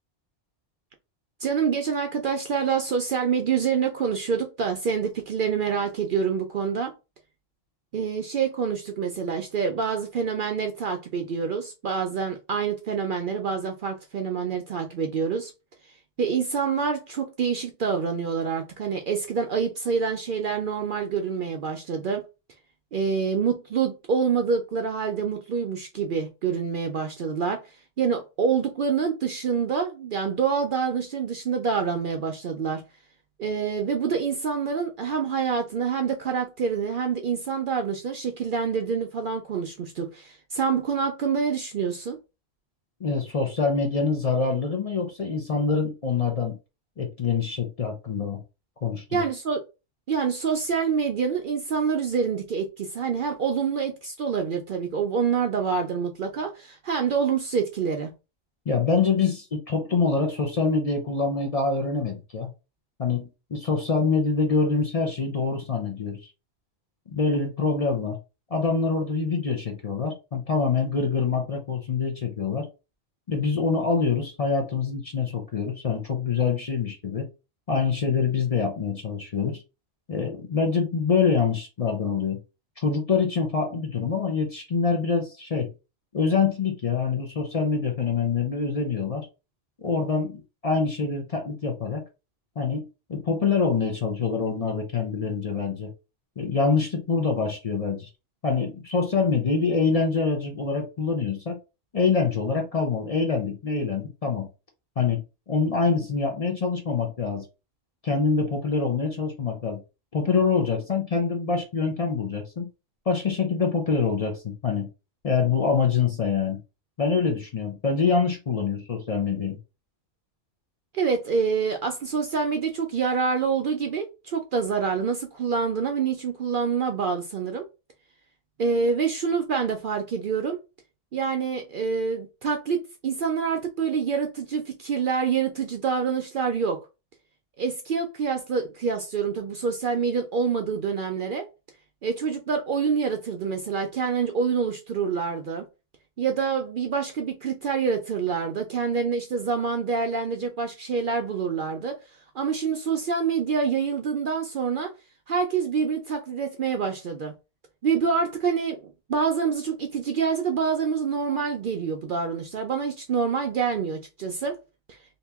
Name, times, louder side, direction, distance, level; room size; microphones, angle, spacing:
voice 1, 1.4-6.9 7.9-15.5 16.2-22.2 22.9-32.8 33.4-42.2 49.1-49.6 50.1-58.1 120.9-127.6 128.6-130.6 131.1-136.8 137.6-141.5 142.0-145.6 146.2-152.0 152.3-154.9 155.3-157.3 157.8-158.8 159.1-164.6 164.9-165.0, right 6 dB, 60° right, 0.6 m, -26 dB
voice 2, 43.0-46.5 47.0-48.4 48.8-49.2 58.7-62.5 63.0-66.2 67.1-68.2 68.5-72.6 73.3-77.3 77.7-79.6 80.1-82.4 82.8-85.7 86.1-89.3 89.8-92.0 92.6-95.9 96.4-98.1 98.4-101.6 101.9-104.5 105.0-107.5 108.0-109.8 110.1-112.7 113.1-114.9 115.2-116.6 117.0-119.6, left 5 dB, 40° left, 0.7 m, -25 dB
2.8 x 2.7 x 3.4 m
omnidirectional pair, 1.2 m